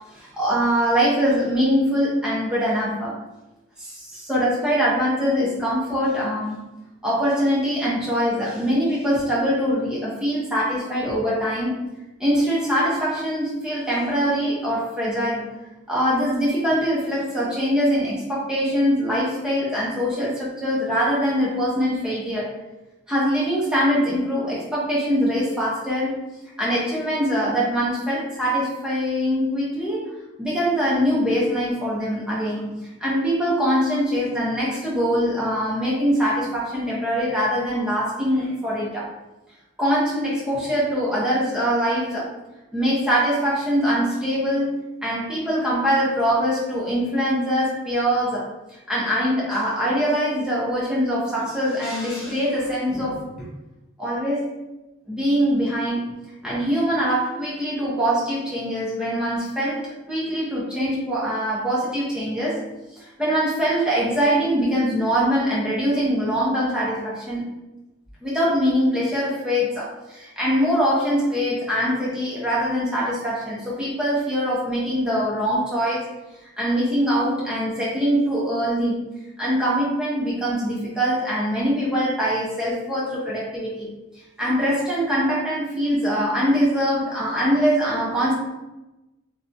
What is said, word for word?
uh, life is meaningful and good enough. So, despite advances is comfort, um, opportunity, and choice, many people struggle to re- uh, feel satisfied over time. Instead, satisfaction feel temporary or fragile. Uh, this difficulty reflects uh, changes in expectations, lifestyles, and social structures rather than their personal failure. As living standards improve, expectations rise faster, and achievements uh, that once felt satisfying quickly become the new baseline for them again. And people constantly chase the next goal, uh, making satisfaction temporary rather than lasting for it. Constant exposure to others' uh, lives makes satisfactions unstable, and people compare their progress to influencers, peers, and ind- uh, idealized uh, versions of success, and this creates a sense of always being behind. And human adapt quickly to positive changes when once felt quickly to change po- uh, positive changes when once felt exciting becomes normal and reducing long-term satisfaction. Without meaning, pleasure fades, and more options creates anxiety rather than satisfaction. So people fear of making the wrong choice and missing out and settling too early. And commitment becomes difficult, and many people tie self-worth to productivity. And rest and contentment feels uh, undeserved uh, unless uh,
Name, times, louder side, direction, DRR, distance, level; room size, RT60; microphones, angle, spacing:
voice 1, 0.1-3.1 3.8-6.7 7.0-11.8 12.2-15.4 15.9-22.5 23.1-26.2 26.6-39.1 39.8-42.3 42.7-48.5 48.9-53.5 54.0-54.6 55.1-56.1 56.4-62.6 62.9-67.5 68.2-76.1 76.6-79.0 79.4-83.9 84.4-88.3, equal, 5° right, -7 dB, 0.6 m, -23 dB
2.6 x 2.2 x 2.6 m, 1.0 s
head